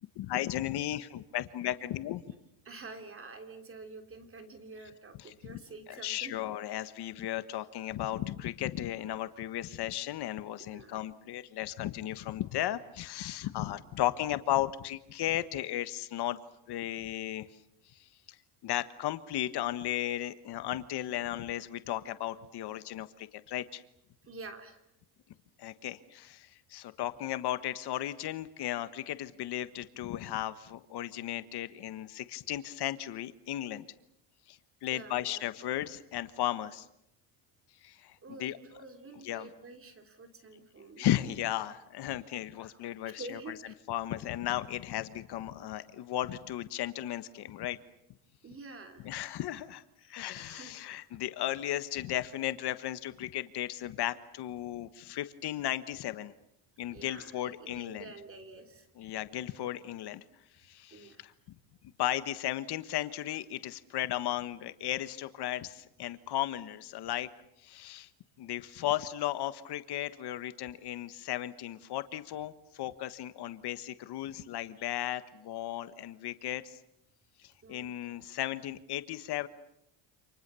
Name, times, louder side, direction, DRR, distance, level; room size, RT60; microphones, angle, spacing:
voice 1, 0.1-2.2 5.2-5.6 5.9-16.4 16.7-17.5 17.9-18.4 18.6-23.8 25.6-33.9 34.5-36.9 37.8-38.6 39.2-39.5 41.0-43.5 43.9-47.8 49.0-56.3 56.8-58.1 58.9-60.2 60.6-61.3 62.0-67.3 67.6-68.1 68.4-76.8 77.4-79.5, left 13 dB, 55° left, 12 dB, 1.4 m, -35 dB
voice 2, 2.6-6.4 10.7-11.0 24.3-24.8 34.9-35.5 38.2-41.1 42.6-43.7 48.4-49.1 50.3-50.9 56.9-58.9 60.9-61.3 77.6-77.9, right 3 dB, 30° right, 7 dB, 3.3 m, -48 dB
29.5 x 27.5 x 7.0 m, 0.82 s
cardioid pair, 135°, 46 cm